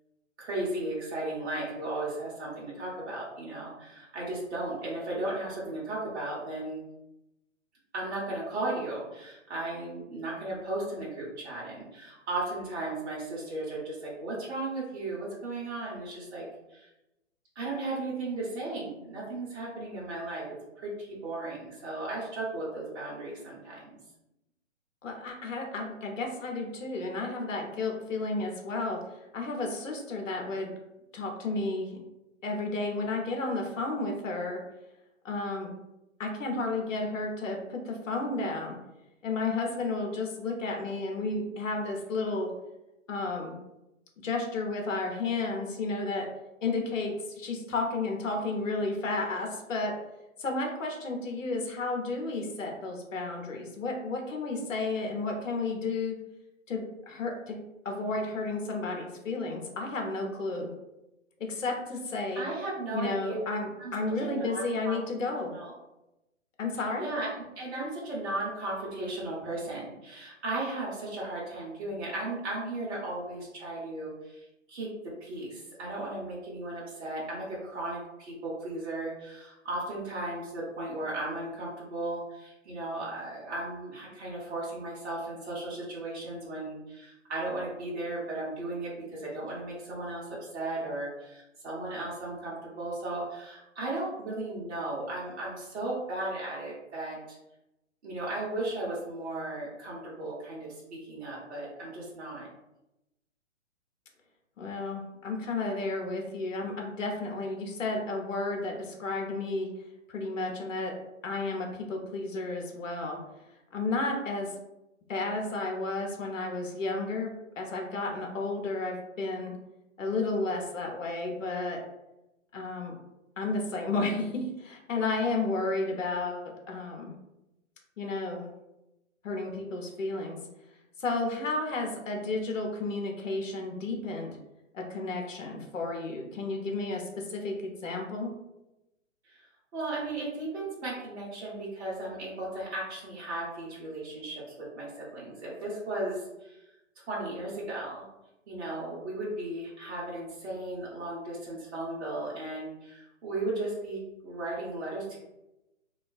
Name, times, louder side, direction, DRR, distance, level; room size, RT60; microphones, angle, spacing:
voice 1, 0.4-6.8 7.9-16.9 17.5-20.4 20.8-24.0 62.3-63.4 63.8-65.0 65.5-65.7 67.0-67.3 67.6-74.9 75.2-97.4 98.0-102.5 139.2-139.5 139.7-146.6 147.1-148.0 148.5-155.2, right 2 dB, 55° right, -5 dB, 0.9 m, -36 dB
voice 2, 25.0-30.7 31.1-32.0 32.4-34.6 35.2-35.7 36.2-38.8 39.2-42.5 43.1-43.6 44.2-46.3 46.6-50.0 50.4-56.2 56.7-57.6 57.8-60.7 61.4-62.4 62.9-65.5 66.6-67.1 104.6-109.7 110.1-111.0 111.2-113.2 113.7-114.5 115.1-119.6 120.0-121.8 122.5-122.9 123.4-127.1 128.0-128.5 129.2-130.4 131.0-134.4 134.7-138.3, left 3 dB, 70° left, 1 dB, 0.7 m, -32 dB
2.3 x 2.2 x 2.3 m, 0.93 s
figure-of-eight pair, 135°, 39 cm